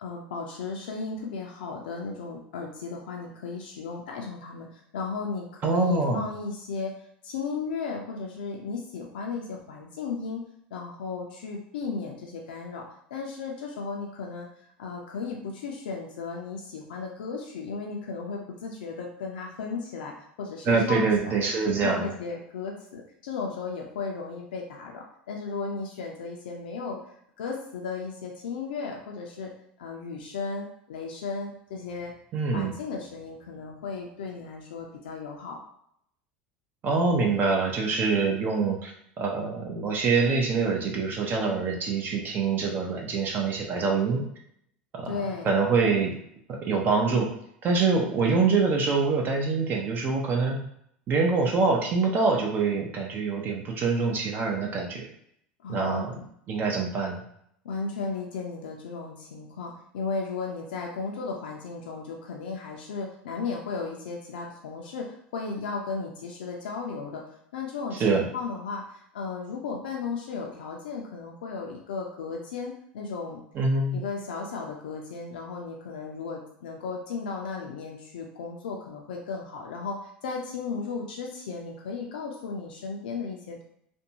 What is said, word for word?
呃，保持声音特别好的那种耳机的话，你可以使用戴上它们，然后你可以哦。放一些轻音乐，或者是你喜欢的一些环境音，然后去避免这些干扰。但是这时候你可能，呃，可以不去选择你喜欢的歌曲，因为你可能会不自觉地跟它哼起来，或者是呃，对对对，唱起来，是这样的。听到那些歌词，这种时候也会容易被打扰。但是如果你选择一些没有歌词的一些轻音乐，或者是，呃，雨声、雷声这些环嗯。境的声音，可能会对你来说比较友好。哦，明白了，就是用，呃，某些类型的耳机，比如说降噪耳机去听这个软件上的一些白噪音，呃，可对。能会，呃，有帮助。但是我用这个的时候，我有担心一点，就是我可能别人跟我说话我听不到，就会感觉有点不尊重其他人的感觉，那哦。应该怎么办呢？完全理解你的这种情况，因为如果你在工作的环境中，就肯定还是难免会有一些其他同事会要跟你及时地交流的。那这种情是。况的话，呃，如果办公室有条件，可能会有一个隔间，那种一嗯。个小小的隔间，然后你可能如果能够进到那里面去工作可能会更好。然后在进入之前，你可以告诉你身边的一些同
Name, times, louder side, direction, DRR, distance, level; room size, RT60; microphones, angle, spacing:
voice 1, 0.0-6.9 7.2-10.4 10.7-14.5 14.8-21.3 21.8-27.0 27.4-29.5 29.8-32.1 32.5-35.6 45.0-45.5 55.6-56.2 57.6-73.4 73.9-83.6, left 4 dB, 85° left, 0 dB, 0.4 m, -35 dB
voice 2, 5.6-6.2 20.7-22.1 32.3-32.7 36.8-44.2 44.9-46.1 46.6-47.3 47.6-50.6 51.1-55.1 55.7-56.2 56.5-57.2 68.0-68.3 73.6-74.0, right 4 dB, 40° right, 0 dB, 0.6 m, -25 dB
2.6 x 2.2 x 2.7 m, 0.70 s
hypercardioid pair, 95°, 5 cm